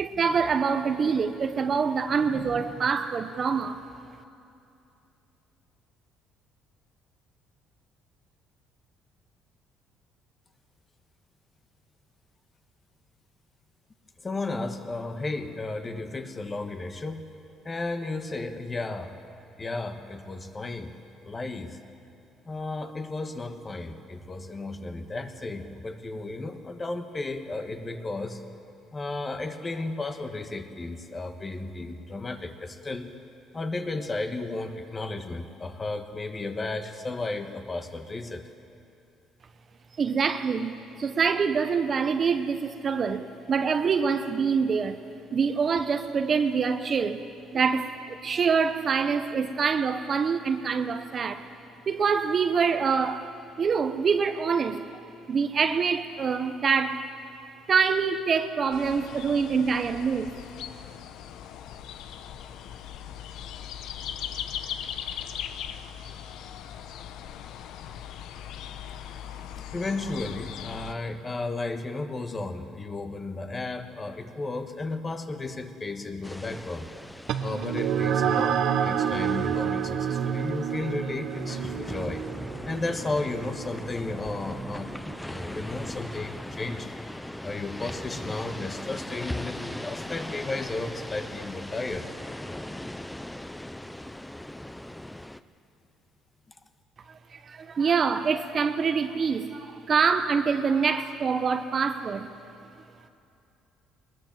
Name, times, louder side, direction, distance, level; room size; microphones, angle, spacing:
voice 1, 0.0-3.8 40.0-45.0 45.3-51.4 51.9-53.3 53.6-54.8 55.3-57.1 57.7-60.4 97.1-102.3, right 5 dB, 35° right, 0.9 m, -25 dB
voice 2, 14.2-17.2 17.6-19.1 19.6-21.0 21.2-21.8 22.5-28.4 28.9-33.1 33.5-38.5 69.4-76.9 77.4-82.2 82.6-86.9 87.4-92.1, left 2 dB, 25° left, 1.4 m, -34 dB
sound 1, 58.7-70.9, left 9 dB, 75° left, 0.9 m, -39 dB
sound 2, 76.2-95.4, left 1 dB, 5° left, 0.6 m, -39 dB
sound 3, 77.3-86.1, right 8 dB, 65° right, 1.1 m, -29 dB
21.5 x 20.5 x 7.5 m
cardioid pair, 125°, 0 cm